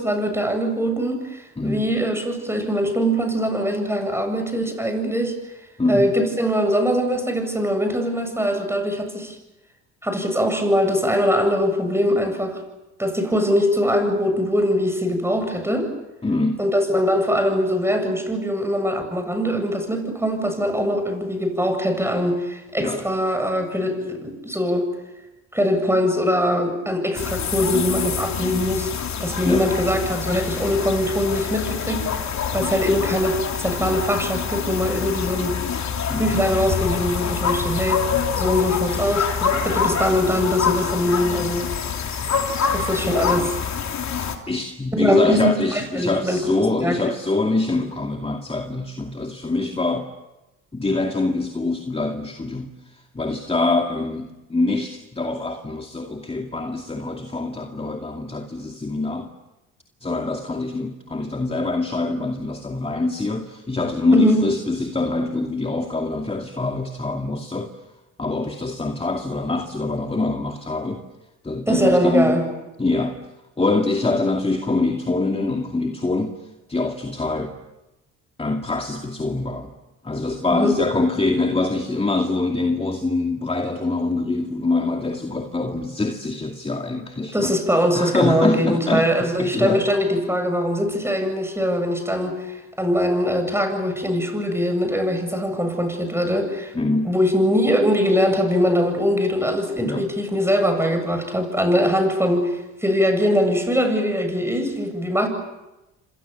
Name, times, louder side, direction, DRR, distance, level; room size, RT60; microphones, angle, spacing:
voice 1, 0.0-5.4 5.9-9.3 10.0-12.6 13.0-15.9 16.6-24.9 25.5-32.2 32.5-35.6 36.2-38.1 38.4-41.7 42.7-43.6 44.9-46.4 46.8-47.0 64.1-64.5 71.7-72.4 80.5-80.8 87.3-96.7 97.0-105.3, equal, 5° right, 6 dB, 7.9 m, -22 dB
voice 2, 5.8-6.1 16.2-16.6 22.8-23.0 29.5-29.6 36.1-36.4 44.1-50.1 50.7-59.3 60.0-67.7 68.2-71.0 71.4-72.5 72.8-73.2 73.6-76.4 76.7-77.5 78.4-79.7 80.0-87.5 87.9-89.8 96.7-97.1 99.9-100.1, left 3 dB, 15° left, 4 dB, 2.4 m, -24 dB
sound 1, 27.1-44.4, left 6 dB, 45° left, 3.2 m, -26 dB
28.5 x 26.5 x 7.0 m, 0.99 s
hypercardioid pair, 60°, 39 cm